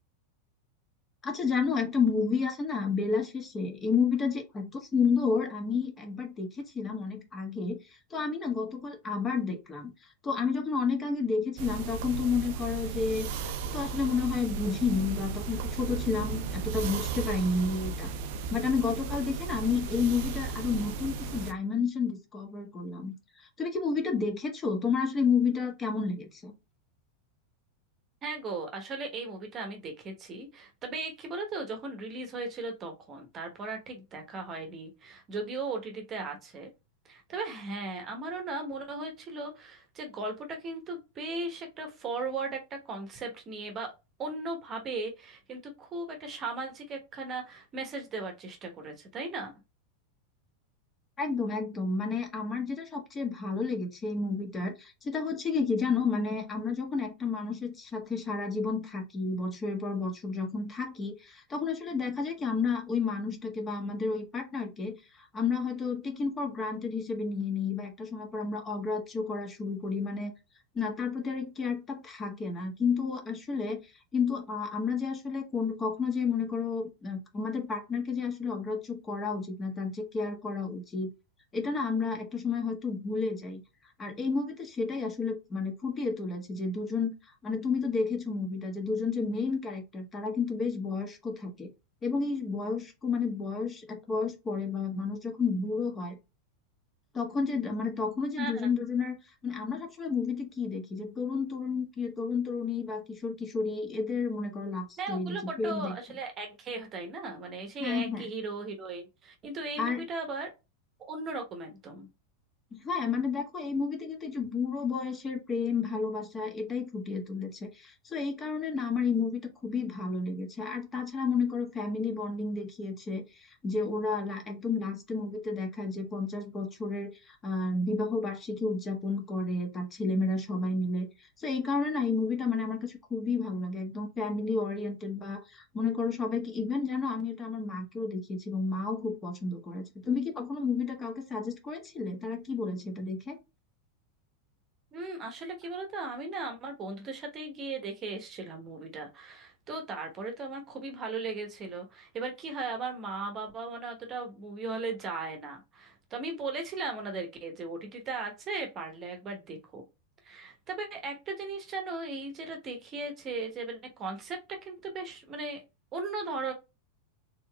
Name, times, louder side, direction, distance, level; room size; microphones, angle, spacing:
voice 1, 1.2-9.9 10.2-18.1 18.5-26.5 51.2-70.3 70.7-81.1 81.5-83.6 84.0-87.1 87.4-91.7 92.0-96.2 97.1-99.2 99.4-105.9 107.8-108.3 109.8-110.0 112.7-143.4, left 4 dB, 20° left, 1.4 m, -31 dB
sound 1, 11.6-21.5, right 5 dB, 50° right, 0.5 m, -35 dB
voice 2, 28.2-36.7 37.0-43.9 44.2-49.5 98.4-98.7 105.0-110.5 111.1-112.1 144.9-159.8 160.2-165.6 165.9-166.5, right 3 dB, 30° right, 1.1 m, -37 dB
4.5 x 3.8 x 2.3 m
figure-of-eight pair, 90°, 0 cm